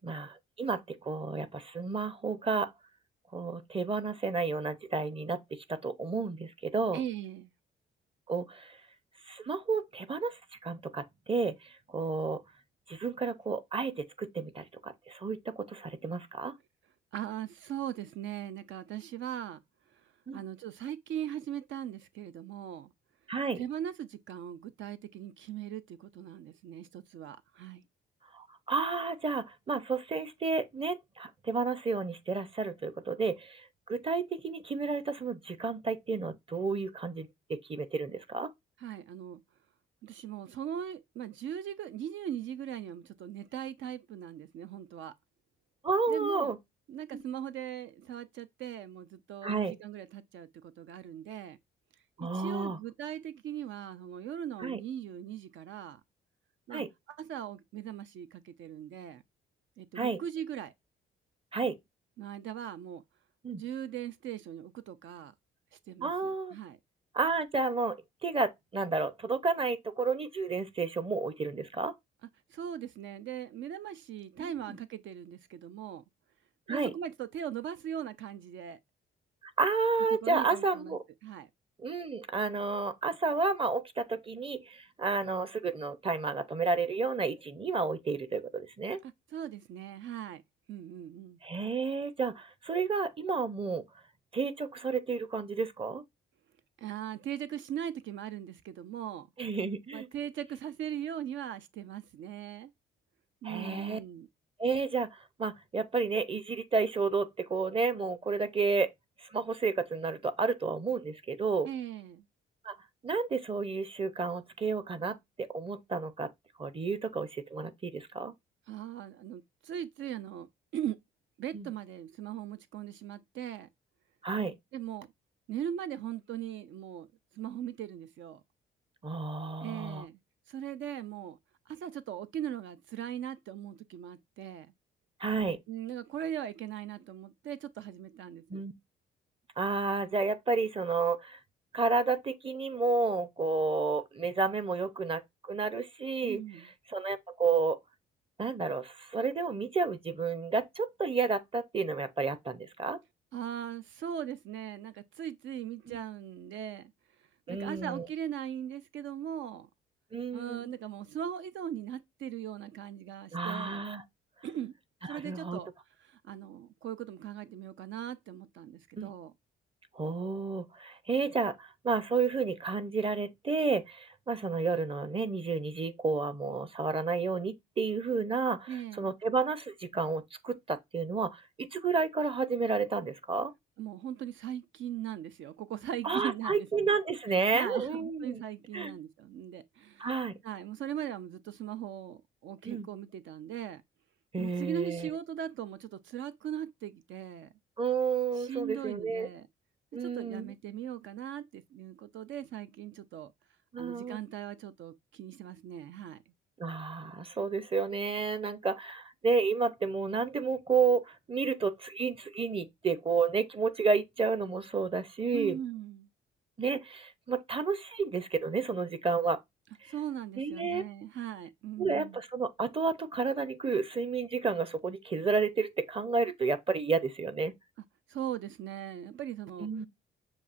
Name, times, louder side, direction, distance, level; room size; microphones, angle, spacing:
voice 1, 0.0-2.7 3.3-7.0 8.3-8.8 9.3-12.4 12.9-16.5 20.3-20.4 23.3-23.6 28.3-38.5 45.8-46.6 47.1-47.2 49.4-49.7 52.2-52.8 54.6-54.8 56.7-56.9 59.9-60.2 61.5-61.8 63.4-63.6 66.0-66.6 67.1-71.9 74.4-74.8 76.7-76.9 79.4-81.0 81.8-89.0 91.4-93.8 94.3-96.0 99.4-100.1 103.4-104.0 104.6-108.9 109.3-111.7 112.6-112.8 113.0-116.3 116.6-118.3 121.5-121.7 124.2-124.6 129.0-130.0 135.2-135.6 138.5-138.7 139.6-141.4 141.7-146.4 146.9-147.8 148.4-153.0 155.9-156.0 157.5-158.1 160.1-160.7 163.3-164.0 165.1-165.6 169.0-169.1 170.0-183.5 186.0-188.4 188.7-188.9 190.0-190.4 192.6-192.9 194.3-195.1 197.8-199.3 199.9-200.5 203.7-204.2 206.6-215.6 216.6-219.4 220.4-220.9 221.8-227.5 229.6-229.9, right 4 dB, 25° right, 0.7 m, -31 dB
voice 2, 6.9-7.5 17.1-19.6 20.3-22.9 23.6-27.8 38.8-39.4 40.0-45.1 46.1-46.5 46.9-51.6 52.2-56.0 56.7-59.2 59.8-60.7 62.2-63.0 63.6-65.3 65.9-66.8 72.5-76.0 76.7-78.8 80.1-81.0 81.2-81.5 89.0-90.4 90.7-91.4 96.8-99.3 99.9-102.7 103.4-104.3 111.6-112.2 118.7-121.0 121.4-123.7 124.7-125.1 125.5-127.1 127.3-128.4 129.6-130.2 130.5-131.4 131.7-134.7 135.7-138.6 146.2-146.7 153.3-156.9 157.5-159.7 160.3-163.8 164.4-164.7 165.0-165.7 166.0-169.3 178.7-179.1 183.8-187.0 187.5-190.1 190.4-193.8 194.4-197.5 198.4-199.5 199.9-203.3 203.8-206.2 215.3-216.1 219.9-222.2 228.1-229.9, right 10 dB, 70° right, 0.5 m, -39 dB
6.9 x 2.4 x 2.5 m
cardioid pair, 90°, 20 cm